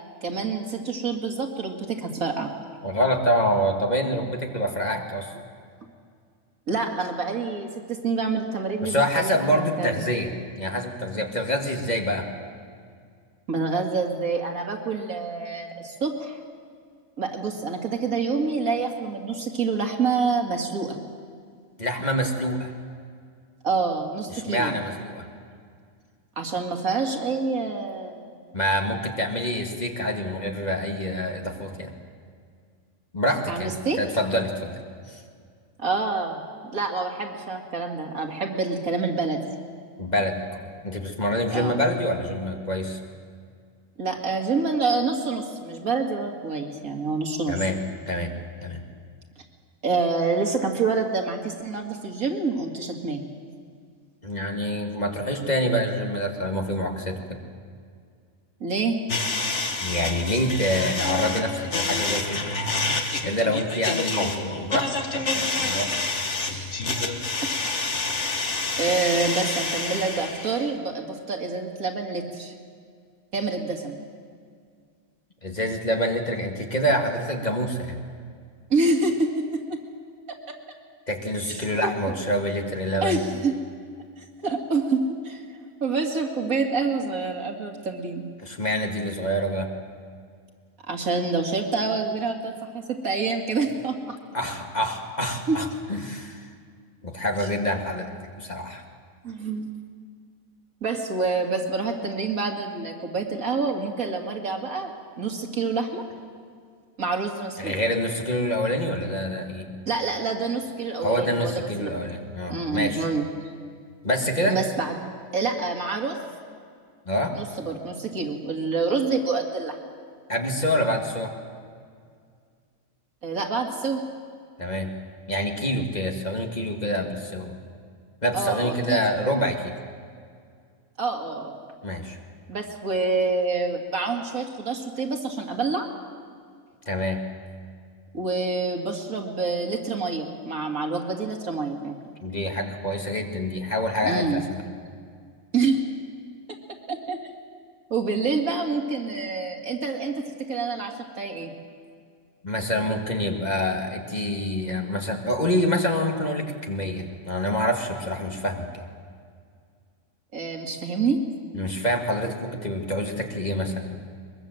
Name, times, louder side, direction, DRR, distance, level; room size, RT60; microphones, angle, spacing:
voice 1, 0.2-2.5 6.7-10.0 13.5-16.4 17.2-21.0 23.6-24.7 26.4-28.2 33.5-34.0 35.8-36.4 36.7-39.4 41.5-41.8 44.0-47.6 49.8-53.2 58.6-59.0 66.5-66.8 67.4-67.5 68.8-72.5 73.3-74.0 78.7-79.8 81.5-82.1 83.0-83.6 84.2-85.4 85.8-88.2 90.9-94.2 95.5-95.6 97.4-97.5 99.2-99.7 100.8-104.9 105.2-106.1 107.0-107.7 109.9-111.9 112.5-113.3 114.5-115.0 115.3-116.2 117.3-119.8 123.2-124.0 128.3-129.0 131.0-131.5 132.5-135.9 138.1-142.0 144.0-144.4 145.5-146.0 146.9-147.3 147.9-151.5 160.3-161.2, right 4 dB, 85° right, 2 dB, 2.7 m, -27 dB
voice 2, 2.8-5.3 8.8-12.3 21.8-22.7 24.3-25.3 28.5-32.0 33.1-34.8 35.1-35.2 40.0-43.0 47.5-47.8 48.1-48.9 54.2-57.4 59.8-62.4 63.2-66.1 75.4-78.0 81.1-83.2 88.4-89.7 94.3-96.5 97.0-98.8 107.6-109.7 111.0-113.1 114.0-114.6 117.1-117.4 120.3-121.3 124.6-124.9 125.3-127.6 128.2-129.8 131.8-132.2 136.9-137.2 142.2-144.6 152.4-158.9 161.5-164.0, equal, 30° left, 3 dB, 2.0 m, -26 dB
sound 1, 59.1-70.7, left 3 dB, 60° left, 2.1 m, -28 dB
22.5 x 21.5 x 7.7 m, 2.1 s
omnidirectional pair, 1.4 m